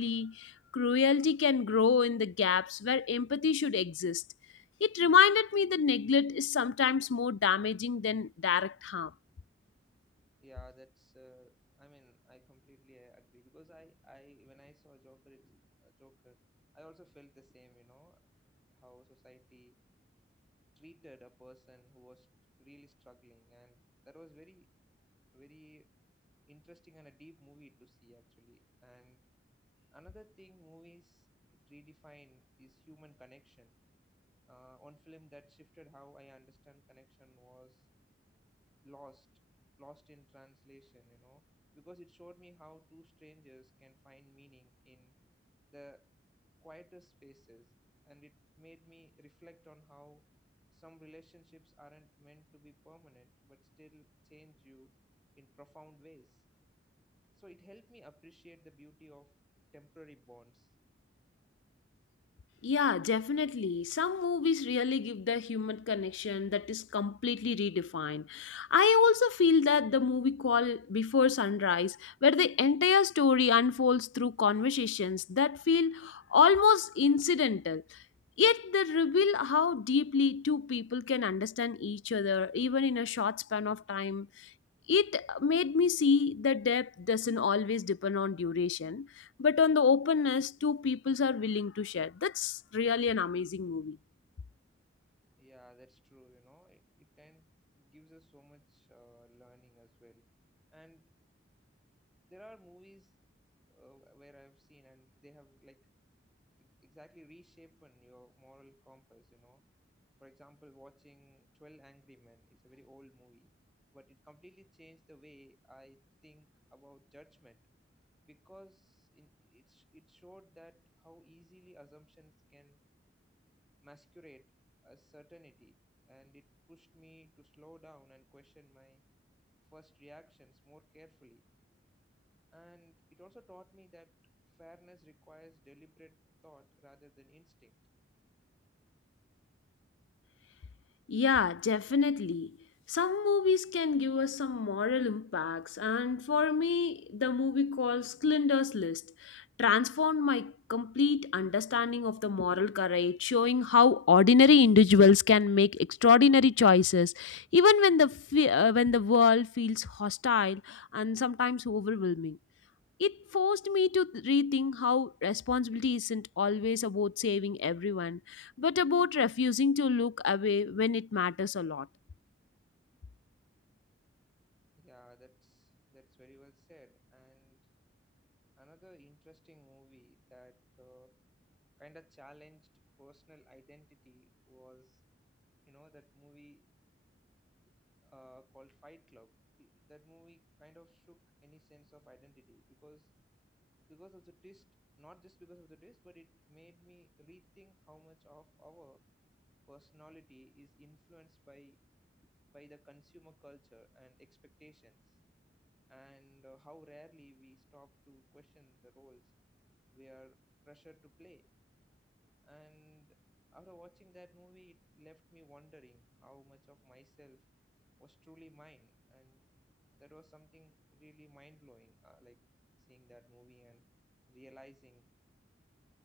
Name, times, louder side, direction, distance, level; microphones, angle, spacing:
voice 1, 0.0-4.2 4.8-9.1 62.6-78.0 78.4-84.5 84.9-94.0 141.1-142.6 142.9-162.4 163.0-171.9, left 6 dB, 90° left, 0.5 m, -27 dB
voice 2, 10.4-16.4 16.7-18.2 18.5-19.8 20.8-22.3 22.6-24.7 25.3-25.9 26.5-29.2 29.9-31.3 31.5-33.7 34.5-37.8 38.8-39.3 39.8-41.4 41.7-45.2 45.7-46.1 46.6-47.7 48.0-50.2 50.7-54.9 55.3-56.4 57.4-59.4 59.7-60.7 95.4-100.3 100.7-101.1 102.3-103.2 103.7-105.9 106.6-109.6 110.2-113.5 113.9-117.6 118.3-122.8 123.8-124.5 124.8-125.8 126.1-129.0 129.7-131.4 132.5-134.2 134.5-137.8 174.8-177.7 178.6-181.2 181.8-182.7 183.0-185.0 185.7-186.6 188.0-193.1 193.9-194.7 195.0-199.0 199.7-201.8 202.5-205.2 205.9-209.3 209.8-210.4 210.7-211.5 212.4-213.2 213.5-217.4 218.0-219.4 220.0-222.4 222.9-223.8 224.3-225.2, equal, ahead, 5.0 m, -59 dB
head